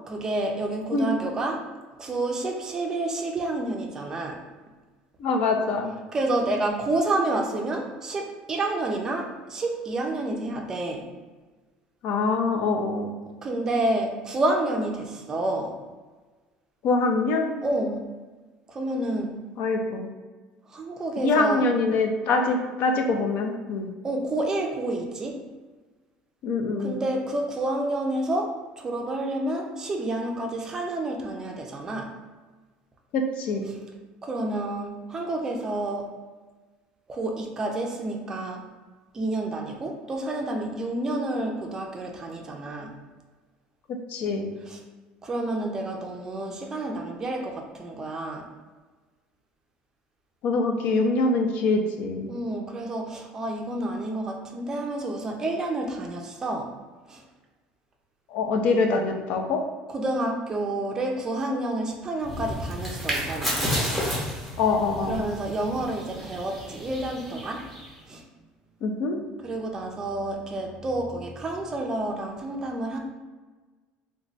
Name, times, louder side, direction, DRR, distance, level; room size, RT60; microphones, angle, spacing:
voice 1, 0.0-1.6 2.0-4.4 6.1-11.1 13.4-15.7 17.6-18.0 18.7-19.3 20.7-21.7 24.0-25.4 26.8-32.1 33.7-33.8 34.2-36.1 37.1-38.7 39.1-43.0 44.7-44.8 45.2-48.4 52.3-56.7 57.1-57.2 59.9-63.6 65.1-67.6 68.1-68.2 69.4-73.0, right 2 dB, 20° right, 1 dB, 0.5 m, -29 dB
voice 2, 5.2-6.0 12.0-13.1 16.8-17.5 19.6-20.1 21.2-23.9 26.4-27.0 33.1-33.7 44.1-44.6 50.4-52.3 58.3-59.6 64.6-65.2 68.8-69.2, left 3 dB, 55° left, 4 dB, 0.5 m, -24 dB
sound 1, 62.2-68.0, equal, ahead, 0.9 m, -31 dB
3.0 x 2.2 x 4.0 m, 1.3 s
cardioid pair, 150°, 3 cm